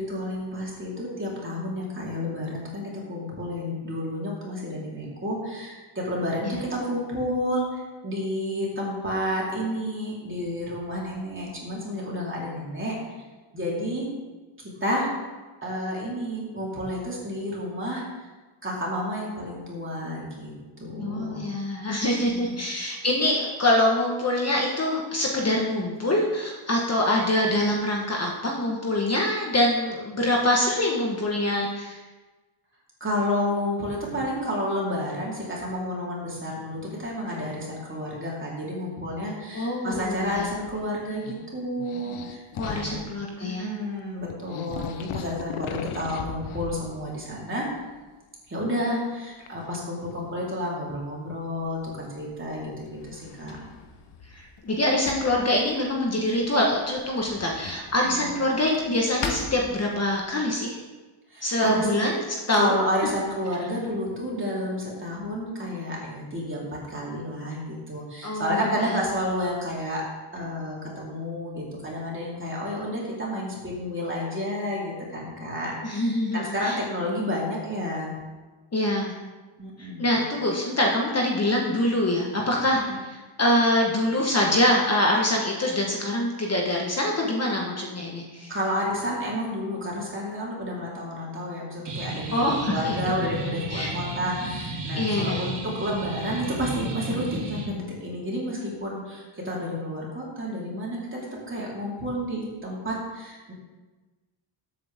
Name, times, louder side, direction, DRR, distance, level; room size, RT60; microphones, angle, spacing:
voice 1, 0.0-13.0 13.5-14.1 14.6-15.1 15.6-18.0 18.6-20.5 20.8-21.5 22.3-22.5 33.0-43.0 43.4-47.7 48.5-53.6 58.0-58.3 61.3-61.9 62.5-70.0 70.3-78.1 79.6-80.2 82.7-83.0 88.5-101.2 101.5-103.5, equal, 25° right, -5 dB, 3.6 m, -30 dB
voice 2, 21.0-32.0 39.5-40.5 42.6-43.7 54.3-60.8 61.4-62.8 68.2-69.0 75.8-76.8 78.7-79.1 79.8-88.5 92.3-92.9 93.7-93.9 94.9-95.4, left 1 dB, 30° left, -1 dB, 1.3 m, -25 dB
sound 1, 40.0-40.9 41.2-43.2 44.0-44.1 44.3-47.3 47.6-48.2 49.4-49.8 50.5-50.6 52.5-52.6 55.6-58.8, left 8 dB, 75° left, 0.8 m, -39 dB
Drawer open or close, 51.6-60.3, left 4 dB, 55° left, 1.4 m, -42 dB
sound 2, 91.8-97.6, right 1 dB, 55° right, 2.6 m, -33 dB
13.0 x 8.2 x 3.6 m, 1.2 s
cardioid pair, 115°, 50 cm